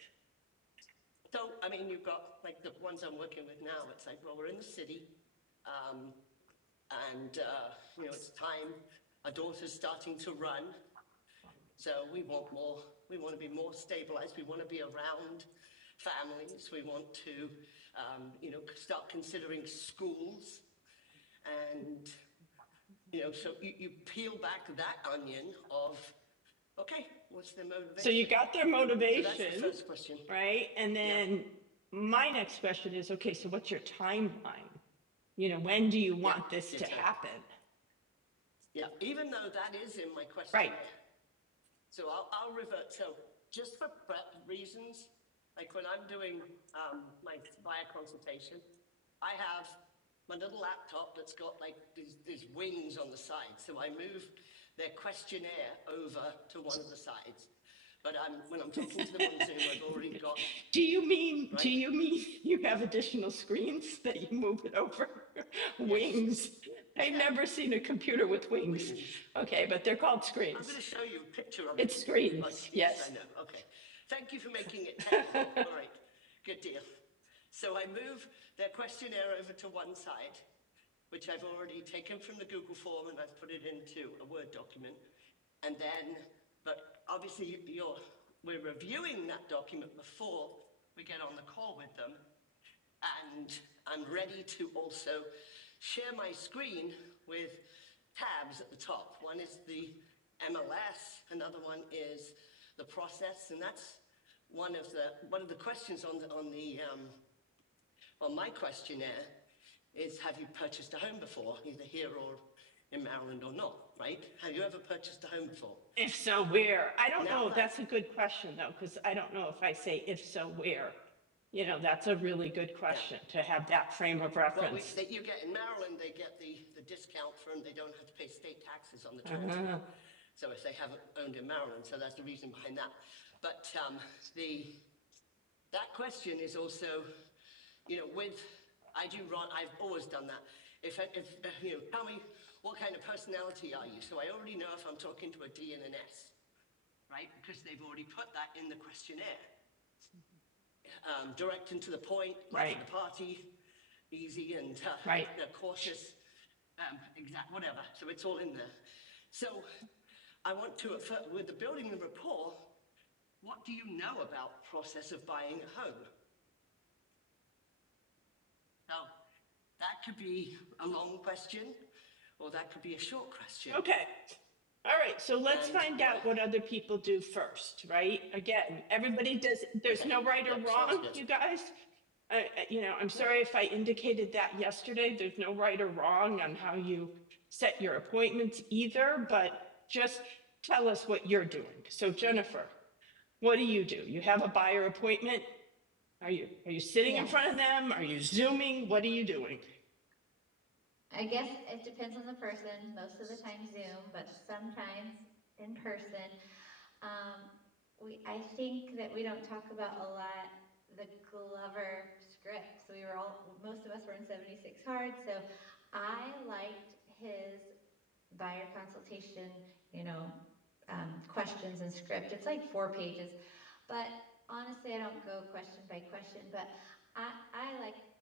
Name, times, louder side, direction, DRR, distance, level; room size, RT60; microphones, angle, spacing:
voice 1, 1.3-2.5 2.8-5.0 5.6-6.1 6.9-9.0 9.2-10.8 11.3-11.4 11.8-20.6 20.9-22.3 23.1-26.1 26.9-28.2 29.1-30.3 31.0-31.2 36.2-36.3 36.7-37.0 38.7-40.9 41.9-43.1 43.5-45.1 45.6-46.4 46.7-48.6 49.2-49.7 50.3-57.4 57.6-60.6 61.5-61.8 65.8-66.2 67.1-67.3 68.6-69.2 70.5-71.9 72.4-75.9 76.1-77.0 77.3-80.4 81.1-85.3 85.6-86.3 86.6-86.8 87.1-88.2 88.4-90.5 91.0-92.2 92.6-92.8 93.0-99.9 100.4-104.0 104.3-107.2 108.0-109.3 109.6-115.8 117.2-117.7 122.9-123.0 124.6-129.6 129.9-134.8 135.7-138.7 138.9-146.3 147.1-149.5 150.8-155.1 155.4-156.5 156.8-159.8 160.1-162.6 163.4-166.1 168.9-169.1 169.8-173.8 175.5-176.2 180.0-180.1 180.5-181.1 183.1-183.3, left 3 dB, 90° left, 5 dB, 2.3 m, -43 dB
voice 2, 28.0-29.7 30.3-31.4 31.9-34.6 35.4-37.4 40.5-40.7 58.8-58.9 59.2-59.3 59.6-59.8 60.4-65.0 65.5-70.8 71.8-72.4 72.8-73.1 75.1-75.6 116.0-120.9 121.5-124.7 129.2-129.8 152.5-152.8 155.1-155.2 155.8-155.9 173.7-174.4 174.8-181.7 182.3-187.1 187.5-189.5 189.9-190.4 190.6-192.7 193.4-195.4 196.2-199.6, right 3 dB, 35° right, 4 dB, 1.3 m, -33 dB
voice 3, 201.1-205.1 205.6-207.4 208.0-210.5 210.9-216.7 217.1-217.6 218.3-220.4 220.9-224.1 224.5-227.9, right 1 dB, 10° right, -2 dB, 7.6 m, -44 dB
24.5 x 16.5 x 7.5 m, 0.75 s
head